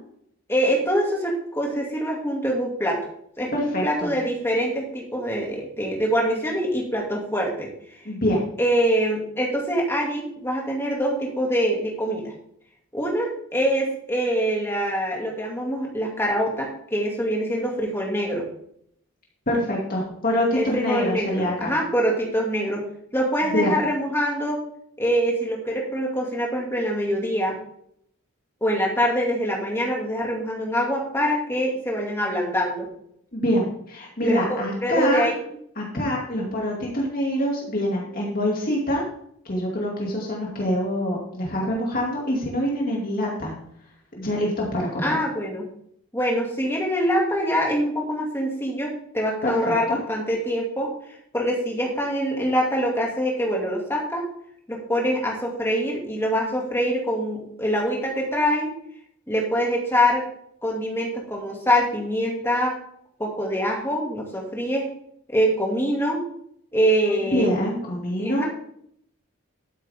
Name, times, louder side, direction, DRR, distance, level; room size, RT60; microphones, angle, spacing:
voice 1, 0.5-3.0 3.4-7.7 8.6-12.3 12.9-18.5 20.5-22.8 23.1-24.6 25.0-27.6 28.6-32.9 34.2-35.3 45.0-45.7 46.1-50.9 51.3-54.2 54.7-58.7 59.3-60.2 60.6-62.7 63.2-64.9 65.3-66.2 66.7-67.5 68.2-68.4, equal, 10° left, -2 dB, 2.5 m, -24 dB
voice 2, 3.5-4.1 8.0-8.4 19.5-21.7 23.4-23.7 33.3-35.3 35.8-39.0 39.5-43.5 44.2-45.2 49.4-50.0 67.2-68.4, equal, 40° left, -3 dB, 2.5 m, -25 dB
12.5 x 8.7 x 3.6 m, 0.69 s
head